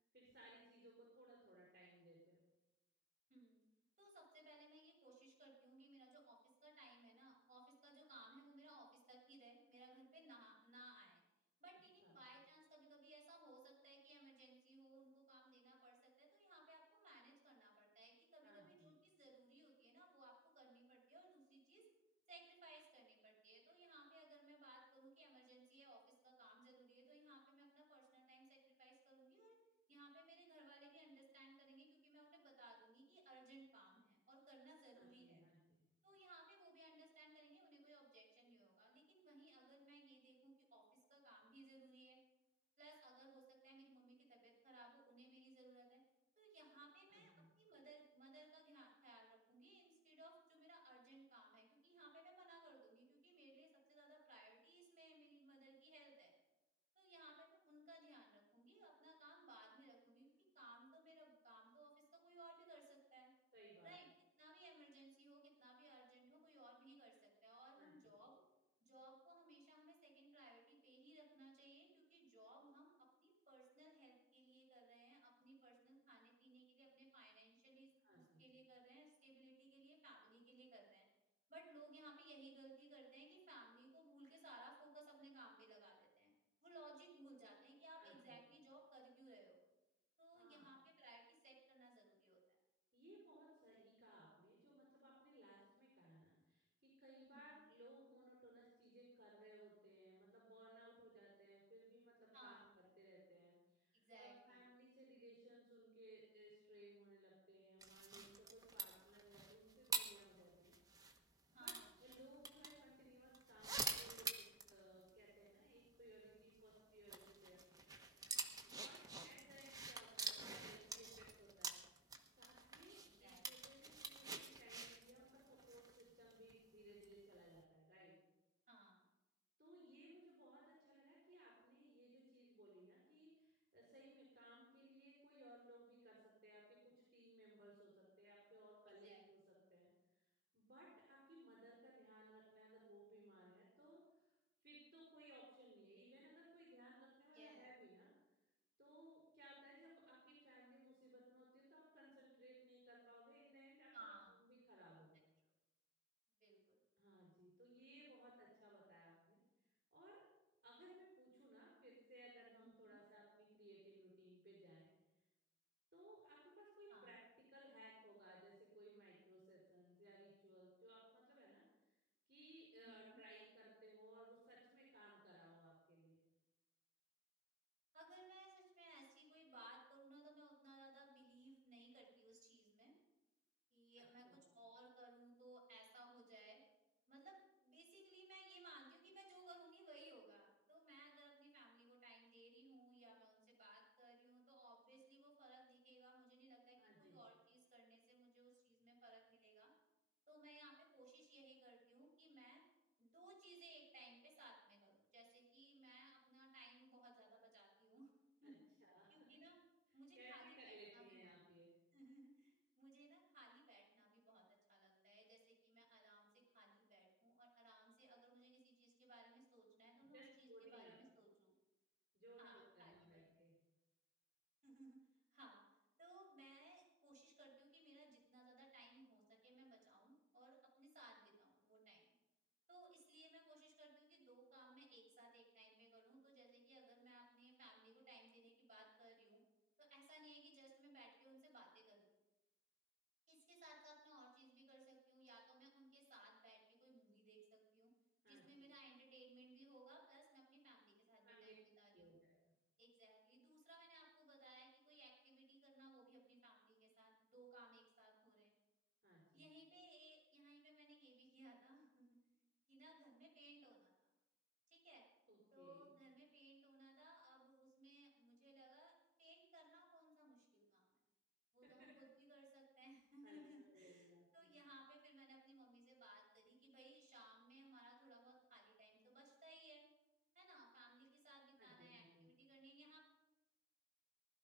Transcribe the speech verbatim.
फिर सारी चीज़ों को थोड़ा-थोड़ा टाइम देते हो? हुँ। तो सबसे पहले मैं ये कोशिश करती हूँ कि मेरा जो ऑफ़िस का टाइम है ना, ऑफ़िस का जो काम है वो मेरा ऑफ़िस तक ही रहे, मेरा घर पे ना ना आए। बट लेकिन अच्छा। बाय चांस कभी-कभी ऐसा हो सकता है कि इमरजेंसी हो, उनको काम देना पड़ सकता है, तो यहाँ पे आपको मैनेज करना पड़ता है कि हाँ कभी-कभी जो जी। चीज़ ज़रूरी होती है ना, वो आपको करनी पड़ती है और दूसरी चीज़ सैक्रिफाइस करनी पड़ती है। तो यहाँ पे अगर मैं बात करूँ कि इमरजेंसी है, ऑफ़िस का काम ज़रूरी है, तो यहाँ पे मैं अपना पर्सनल टाइम सैक्रिफाइस करूँगी और यहाँ पे मेरे घरवाले भी अंडरस्टैंड करेंगे क्योंकि मैं उन्हें बता दूँगी कि अर्जेंट काम है और करना हाँ ज़रूरी जी, है। हाँ जी। तो यहाँ पे वो भी अंडरस्टैंड करेंगे, उन्हें कोई ऑब्जेक्शन नहीं होगा। लेकिन वहीं अगर मैं ये देखूँ कि ऑफ़िस का काम भी ज़रूरी है, प्लस अगर हो सकता है मेरी मम्मी की तबीयत खराब हो, उन्हें मेरी ज़रूरत है, तो यहाँ पे हाँ मैं जी। अपनी मदर मदर का ध्या ख़्याल रखूँगी इंस्टेड ऑफ जो मेरा अर्जेंट काम है, क्योंकि यहाँ पे मैं मना कर दूँगी क्योंकि मेरे लिए सबसे ज़्यादा प्रायोरिटी इसमें मेरी मदर की हेल्थ है। तो यहाँ पे मैं उनका ध्यान रखूँगी, अपना काम बाद में रखूँगी क्योंकि काम तो मेरा काम तो ऑफ़िस का कोई और भी कर सकता है, सही बात राइट? है। कितना भी इमरजेंसी हो, कितना भी अर्जेंट हो, कोई और भी कर सकता है और हाँ हम जी। जॉब जॉब को हमेशा हमें सेकंड प्रायोरिटी पे ही रखना चाहिए क्योंकि जॉब हम अपनी पर्सनल हेल्थ के लिए कर रहे हैं, अपनी पर्सनल खाने-पीने के लिए, अपने फाइनेंशियली हाँ जी। उसके लिए कर रहे हैं, स्टेबिलिटी के लिए, फैमिली के लिए कर रहे हैं। बट लोग यहाँ पे यही गलती करते हैं कि फैमिली को भूल के सारा फ़ोकस अपने काम पे लगा देते हैं। वो लॉजिक भूल जाते हैं कि आप हाँ जी। एग्ज़ैक्टली जॉब कर क्यों रहे हो? तो यहाँ हाँ। पे प्रायोरिटी सेट करना ज़रूरी होता है। ये बहुत सही कहा आपने, जो मतलब आपने लास्ट में कहा ना कि कई बार हुँ। लोग मोनोटोनस चीजें कर रहे होते हैं, मतलब बर्नआउट हो जाते हैं, फिर भी मतलब काम हाँ, करते रहते हैं। एग्ज़ैक्टली। फैमिली से रिलेशंस उनके स्ट्रेन होने लगते हैं, मान लो उनका कोई पार्टनर है तो उनसे दूरियां हो जाती हैं। बट हाँ, लोग जो है कंटिन्यूअस काम को एक अ, कहते हैं ना, एक प्रायोरिटी, फर्स्ट प्रायोरिटी पे रखते हैं। और एट द एंड क्या होता है, उनका हेल्थ भी इफेक्ट होता है। साथ में एग्ज़ैक्टली। इंडिपेंडेंस के लिए भी टाइम नहीं दिया, उनका सपोर्ट सिस्टम भी धीरे धीरे चला जाता है, राइट? हाँ, तो ये मुझे बहुत अच्छा लगा कि आपने ये जो चीज़ बोली ना कि अ, सही में काम के लिए कोई और लोग भी कर सकते हैं, आपके कुछ टीम मेंबर्स हो सकते हैं, आपके और कलीग्स हो एग्ज़ैक्टली। सकते हैं, बट आपकी मदर का ध्यान रखना है, अगर वो बीमार है तो फिर तो कोई ऑप्शन नहीं है। इवन अगर कोई ध्यान रखने वाला है भी येस, ना, तो क्या होता है, जब आपकी फैमिली मुसीबत में होती है तो आप कंसंट्रेट नहीं कर पाओगे, इन द एंड आपका हाँ, काम भी खराब होगा। That's true. बिल्कुल। हाँ जी, तो ये बहुत अच्छा बताया आपने। और अगर मैं पूछूँ ना, फिर से अगर हम हुँ, थोड़ा-सा अपनी क्रिएटिव रूटीन पे जाएँ, तो आपके पास कोई हाँ, प्रैक्टिकल हैक होगा, जैसे कोई माइक्रो सेशंस या रिचुअल्स जो आप मतलब है ना कि अ, हुँ। ट्राई करते हो और वो सच में काम करा हो आपके लिए? अगर मैं सच में ऐसी कोई बात करूँ ना तो मैं उतना ज़्यादा बिलीव नहीं करती उस चीज़ में। कि मैं अच्छा। कुछ और करूँ तो ऐसा हो जाए। मतलब बेसिकली मैं ये मानती हूँ कि मैं जो करूँगी वही होगा। तो मैं अगर अपनी फैमिली को टाइम दे रही हूँ या मैं उनसे बात कर रही हूँ तो ऑब्वियसली वो फ़र्क दिखेगा। मुझे नहीं लगता कि हाँ कोई जी। और चीज़ करने से मुझे उस चीज़ में फ़र्क मिलेगा। तो मैं यहाँ पे कोशिश यही करती हूँ कि मैं दो चीज़ें एक टाइम पे साथ में करूँ। जैसे कि मैं अपना टाइम बहुत ज़्यादा बचाती हूँ अच्छा। क्योंकि ना मुझे कैसे खाली कर बैठना लेती भी हैं आप ये? मुझे ना खाली बैठना भी बहुत अच्छा लगता है, जैसे कि मैं आराम से खाली बैठूँ और आराम से अगर मुझे किसी चीज़ के बारे में सोचना है, तो मैं उस जस्ट चीज़ के कोडिंग बारे में मतलब, सोचूँ। जो हाँ, टाइप करना खाली बैठ बैठ के। हाँ, तो मैं कोशिश करती हूँ कि मेरा जितना ज़्यादा टाइम हो सके मैं बचाऊँ और अपने साथ बिताऊँ वो टाइम। तो इसलिए मैं कोशिश करती हूँ कि दो काम मैं एक साथ एक टाइम पे करूँ। तो जैसे कि अगर मैं अपनी फैमिली को टाइम देने की बात कर रही हूँ, तो ऐसा नहीं है कि जस्ट मैं बैठ के उनसे बातें कर रही हूँ। इसके साथ-साथ मैं और चीज़ भी कर सकती हूँ, या तो मैं उनके साथ बैठ के कोई मूवी देख सकती हूँ, हाँ जिसमें जी, मेरा एंटरटेनमेंट भी होगा प्लस मैं अपनी फैमिली के साथ भी टाइम बिता रही कन्वीनियंट हो हूँ। जाएगा। एग्ज़ैक्टली। दूसरा मैंने आपको बताया कि कोई एक्टिविटी करना वो भी अपनी फैमिली के साथ, दो काम एक साथ हो रहे हैं। हाँ जी। यहीं पे ए यहीं पे मैंने ये भी किया था कि ना घर में पेंट होना था, ठीक है? ओके। तो घर में पेंट होना था, अब उसमें मुझे लगा पेंट करना कौन-सा मुश्किल काम है, वो तो हम खुद भी कर सकते हैं। हाँ जी, सही बात तो है। यहाँ पे फिर मैंने अपनी मम्मी से बात करी कि भई शाम में हमारा थोड़ा बहुत खाली टाइम तो बचता ही है, है ना? फैमिली के साथ हाँ बिताना जी, है, हाँ जी। एक्टिविटी करनी है, यहाँ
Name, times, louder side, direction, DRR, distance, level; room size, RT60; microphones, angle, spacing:
voice 1, 0.1-2.4 12.0-12.2 18.4-18.9 34.9-35.8 47.1-47.5 63.5-63.9 67.8-67.9 78.0-78.4 88.0-88.1 90.3-90.7 92.9-110.8 111.5-111.7 112.0-117.9 118.7-121.8 122.3-128.1 129.6-139.9 140.5-144.3 144.6-148.1 148.8-153.9 154.4-155.2 157.0-159.4 159.9-160.2 160.6-164.9 165.9-167.2 167.5-171.9 172.3-176.2 184.2-184.4 196.8-197.2 208.4-209.1 210.1-211.7 220.0-221.0 222.1-223.5 248.2-248.7 251.2-251.5 251.9-252.3 259.0-259.5 265.3-265.9 271.6-271.9 273.2-274.5 281.6-282.3, right 1 dB, 60° right, -4 dB, 4.8 m, -64 dB
voice 2, 3.3-3.6 4.0-11.2 11.6-21.9 22.3-29.6 29.9-35.4 36.0-42.2 42.8-46.0 46.4-47.3 47.6-56.3 57.0-63.3 63.8-64.1 64.4-68.4 68.8-72.9 73.2-81.1 81.5-86.3 86.6-89.6 90.2-92.4 97.3-97.5 102.3-102.7 103.9-104.6 111.5-111.9 123.0-123.4 128.7-129.0 138.9-139.2 147.3-147.7 153.9-154.3 156.4-156.8 162.6-163.0 166.9-167.1 172.8-173.2 177.9-182.9 183.7-186.6 187.1-199.7 200.3-202.6 203.0-208.1 208.4-208.6 209.1-209.6 209.9-211.3 211.9-214.4 214.7-216.3 216.5-221.5 222.4-223.2 224.6-225.0 225.3-225.6 226.0-232.1 232.7-239.4 239.8-242.0 243.3-247.9 248.2-252.1 252.8-258.5 259.3-262.2 262.7-264.1 264.7-265.0 265.5-268.9 269.2-270.9 271.5-279.9 280.4-283.1, right 2 dB, 45° right, -3 dB, 7.0 m, -64 dB
sound 1, 107.8-111.2 111.6-112.7 113.3-114.8 115.1-115.2 115.5-115.6 117.1-126.5 127.0-127.3, right 4 dB, 20° right, 1.2 m, -48 dB
19.5 x 13.0 x 5.6 m, 0.96 s
head